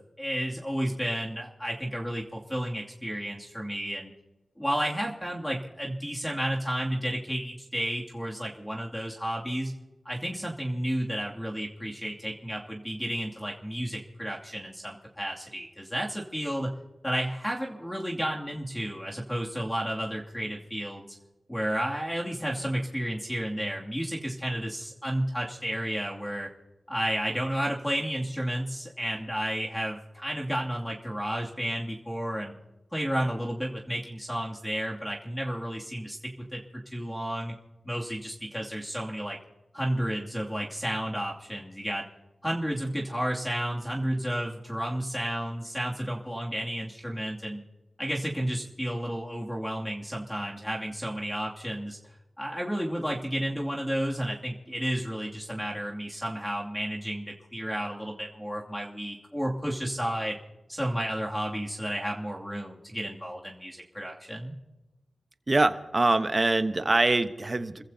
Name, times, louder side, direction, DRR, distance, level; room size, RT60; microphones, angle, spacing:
voice 1, 0.2-4.1 4.6-9.7 10.0-16.7 17.0-21.2 21.5-26.5 26.9-32.5 32.9-36.6 36.9-37.5 37.8-39.4 39.7-42.1 42.4-47.6 48.0-52.0 52.4-60.4 60.7-64.5, equal, 10° left, -2 dB, 2.6 m, -32 dB
voice 2, 65.5-67.8, right 2 dB, 40° right, 9 dB, 1.1 m, -24 dB
29.5 x 15.0 x 2.8 m, 1.0 s
cardioid pair, 60°, 0 cm